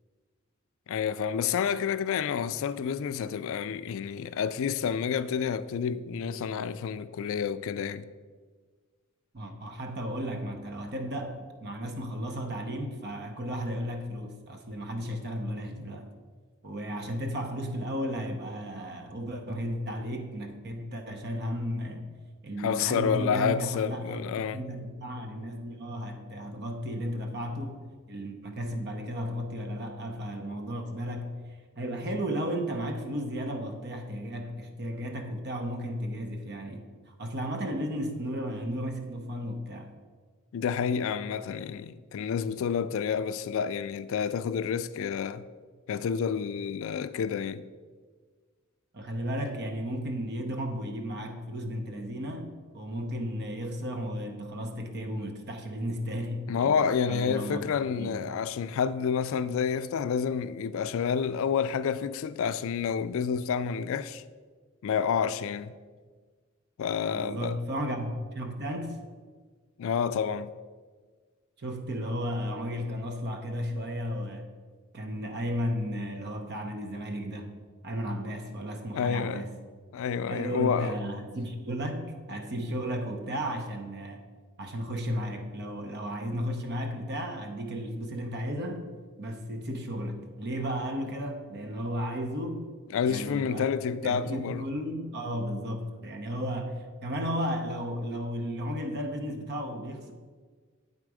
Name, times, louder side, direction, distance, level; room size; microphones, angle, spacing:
voice 1, 0.9-8.0 22.6-24.6 40.5-45.5 45.9-47.7 56.5-64.2 64.8-65.7 66.8-67.5 69.8-70.5 78.9-79.4 79.9-80.9 92.9-94.6, left 7 dB, 65° left, 0.3 m, -29 dB
voice 2, 9.3-16.1 16.6-22.1 22.4-31.4 31.8-40.0 48.9-56.7 57.1-58.3 67.1-69.0 71.6-74.5 74.9-77.6 77.8-79.5 80.3-84.2 84.6-88.9 89.2-92.7 93.0-93.7 94.0-100.1, equal, 50° right, 0.8 m, -34 dB
8.9 x 4.1 x 4.8 m
head